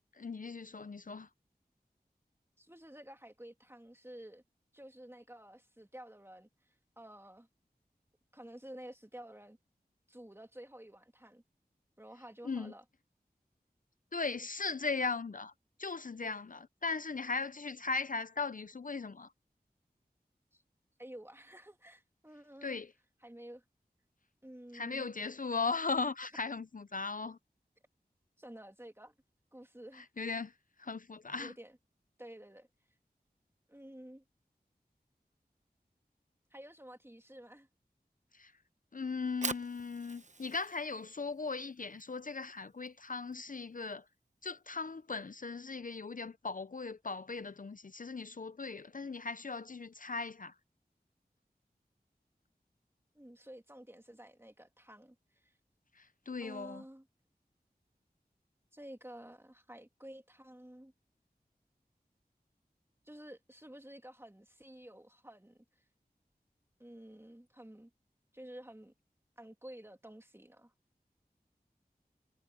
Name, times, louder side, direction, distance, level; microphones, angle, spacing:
voice 1, 0.2-1.3 12.4-12.7 14.1-15.5 15.8-19.3 22.6-22.9 24.7-27.4 30.0-30.5 30.8-31.5 38.3-38.5 38.9-44.0 44.4-50.5 56.0-56.8, left 4 dB, 55° left, 0.6 m, -38 dB
voice 2, 2.6-4.4 4.7-7.5 8.3-9.6 10.1-11.4 12.0-12.8 20.5-20.6 21.0-22.8 23.2-23.6 24.4-25.2 28.4-29.1 29.5-30.1 31.4-31.8 32.2-32.7 33.7-34.2 36.5-37.7 53.1-55.5 56.4-57.1 58.7-60.9 63.0-65.6 66.8-67.9 68.3-68.9 69.4-70.7, right 1 dB, 15° right, 2.5 m, -51 dB
Fire, 39.1-45.3, right 3 dB, 45° right, 1.0 m, -46 dB
wide cardioid pair, 50°, 16 cm